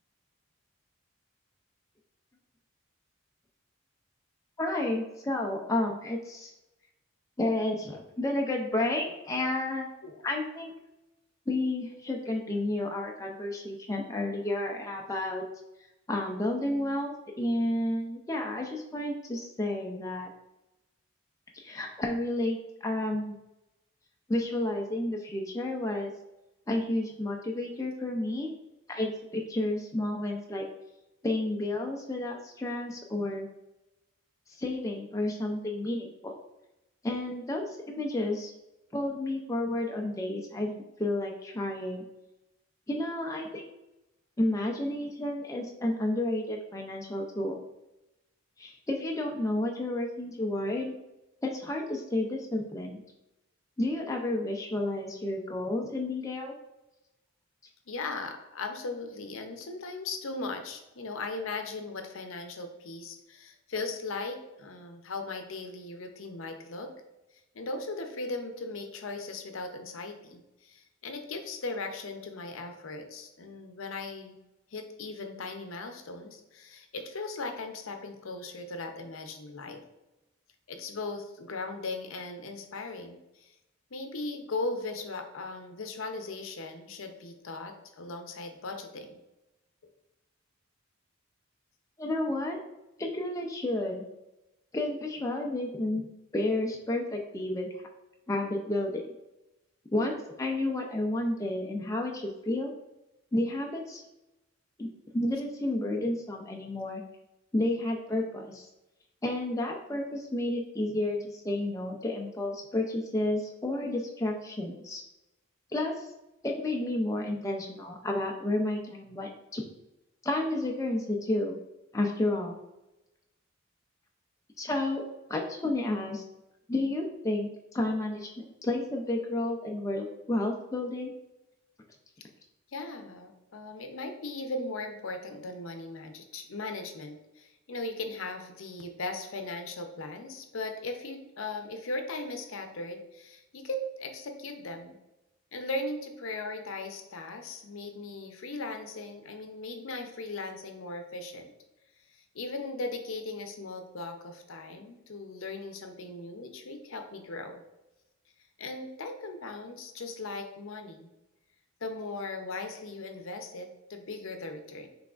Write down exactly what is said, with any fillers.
Right. So, um, it's it's been a good break, and I think we should continue our conversation earlier about um, building wealth. And yeah, I just wanted to say that I relate um, visualizing the future was a huge motivator for me. I'd picture small wins like paying bills without stress or saving for something meaningful. And those images pulled me forward on days I didn't feel like trying. You know, I think imagination is an underrated financial tool. If you don't know what you're working toward, it's hard to stay disciplined. Do you ever visualize your goals in detail? Yeah, absolutely. And sometimes too much. You know, I imagine what financial peace feels like, um, how my daily routine might look, and also the freedom to make choices without anxiety. And it gives direction to my efforts. And when I hit even tiny milestones, it feels like I'm stepping closer to that imagined life. It's both grounding and inspiring. Maybe goal visual, um, visualization should be taught alongside budgeting. You know what? It really should. Because visualization pairs perfectly with ha- habit building. Once I knew what I wanted and how it should feel, the habits didn't seem burdensome anymore. They had purpose. And that purpose made it easier to say no to impulse purchases or distractions. Plus, it made me more intentional about where my time went. Time is a currency too, after all. So, I just want to ask, do you think time management plays a big role in wealth wealth building? Yeah, um, it might be even more important than money manage- management. You know, you can have the best financial plans, but if you um, if your time is scattered, you can execute them. And learning to prioritize tasks made me freelancing. I mean, made my freelancing more efficient. Even dedicating a small block of time to learning something new each week helped me grow. And time compounds just like money. The more wisely you invest it, the bigger the return.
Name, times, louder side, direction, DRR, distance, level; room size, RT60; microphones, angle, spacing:
voice 1, 4.6-6.5 7.4-9.9 10.2-10.7 11.5-15.4 16.1-20.3 21.5-23.4 24.3-26.1 26.7-28.5 28.9-30.7 31.2-33.5 34.5-36.3 37.0-38.5 38.9-42.0 42.9-43.7 44.4-47.6 48.6-50.9 51.4-53.0 53.8-56.6 92.0-92.6 93.0-94.0 94.7-96.1 96.3-97.7 98.3-99.1 99.9-102.7 103.3-104.0 104.8-104.9 105.1-107.0 107.5-108.7 109.2-115.0 115.7-116.1 116.4-119.6 120.2-121.6 121.9-122.6 124.6-125.0 125.3-126.2 126.7-131.1, left 1 dB, 15° left, 0 dB, 0.4 m, -31 dB
voice 2, 57.9-66.9 67.5-74.4 74.7-79.8 80.7-83.5 83.9-89.2 132.7-144.9 145.5-151.5 152.1-157.6 158.6-161.1 161.8-164.9, left 3 dB, 70° left, 6 dB, 0.6 m, -38 dB
6.0 x 3.3 x 2.4 m, 0.94 s
head